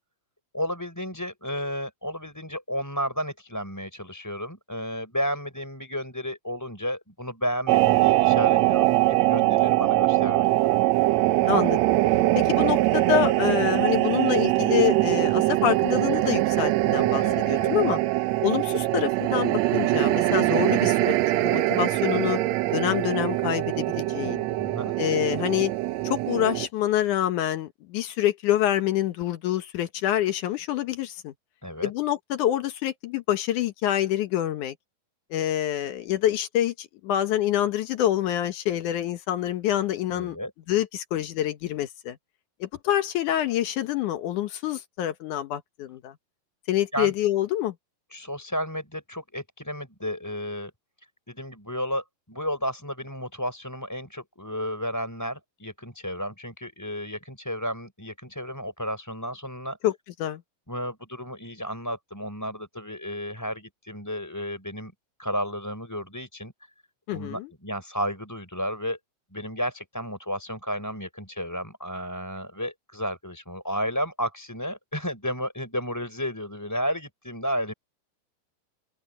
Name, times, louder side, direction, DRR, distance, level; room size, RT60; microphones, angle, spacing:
voice 1, 0.5-10.7 17.2-17.7 24.6-25.0 31.6-31.9 40.1-40.5 46.9-47.1 48.1-50.7 51.3-59.8 60.7-64.9 65.2-66.5 67.1-69.0 69.3-77.7, equal, 5° left, 4.2 m, -32 dB
sound 1, 7.7-26.7, right 17 dB, 90° right, 1.5 m, -22 dB
voice 2, 11.5-11.8 12.4-18.0 18.4-22.4 22.7-24.5 25.0-25.7 26.0-31.3 31.8-34.7 35.3-40.4 40.7-42.2 42.6-46.1 46.7-47.7 59.8-59.9 60.2-60.4 67.1-67.5, left 12 dB, 70° left, 2.4 m, -26 dB
open air
omnidirectional pair, 3.9 m